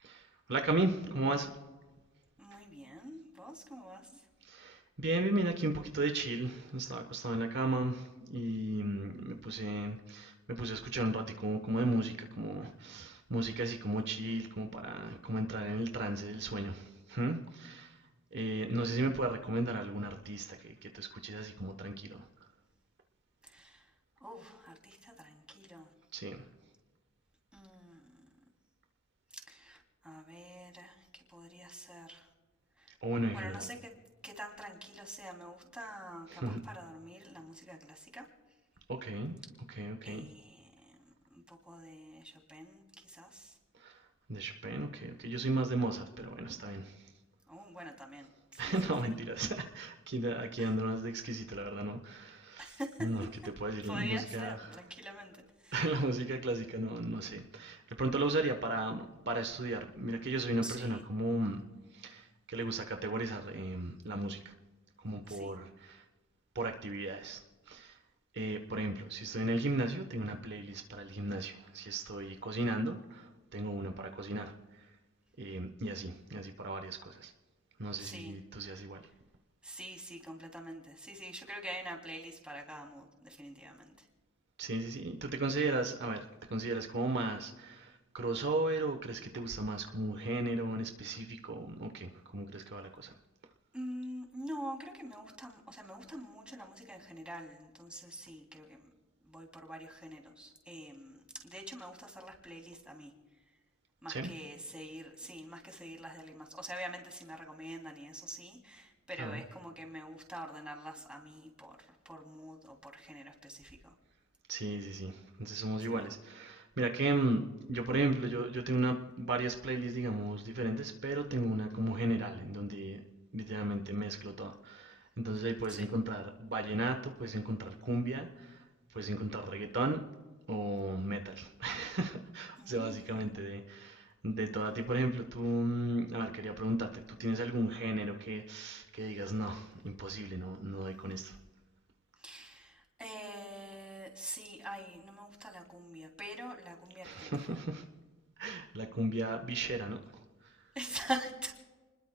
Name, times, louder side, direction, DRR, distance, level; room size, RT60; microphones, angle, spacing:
voice 1, 0.0-1.5 4.4-18.0 18.3-22.2 26.1-26.5 33.0-33.7 36.3-36.6 38.9-39.4 39.8-40.3 43.8-44.0 44.3-47.1 48.6-52.7 53.0-53.2 53.6-54.5 55.7-61.6 61.9-64.5 65.0-66.0 66.5-67.4 67.7-68.0 68.3-74.5 75.4-77.3 77.8-79.0 84.6-93.1 104.1-104.3 109.2-109.4 114.5-117.4 117.7-123.0 123.3-128.6 128.9-130.0 130.5-141.4 147.0-147.8 148.4-150.0 150.4-150.6, right 2 dB, 55° right, 6 dB, 1.1 m, -35 dB
voice 2, 2.4-4.3 23.4-23.9 24.2-25.9 27.5-28.3 29.3-32.3 32.8-33.0 33.3-33.9 34.2-38.3 40.0-43.6 47.5-48.7 50.6-50.7 52.6-53.1 53.8-55.8 60.6-61.0 65.3-65.6 78.0-78.4 79.6-84.1 93.7-98.9 99.2-103.4 104.0-114.0 115.8-116.2 125.7-126.0 132.6-133.3 142.2-147.6 150.7-151.5, right 1 dB, 5° right, 1 dB, 2.9 m, -46 dB
30.0 x 21.0 x 2.2 m, 1.3 s
head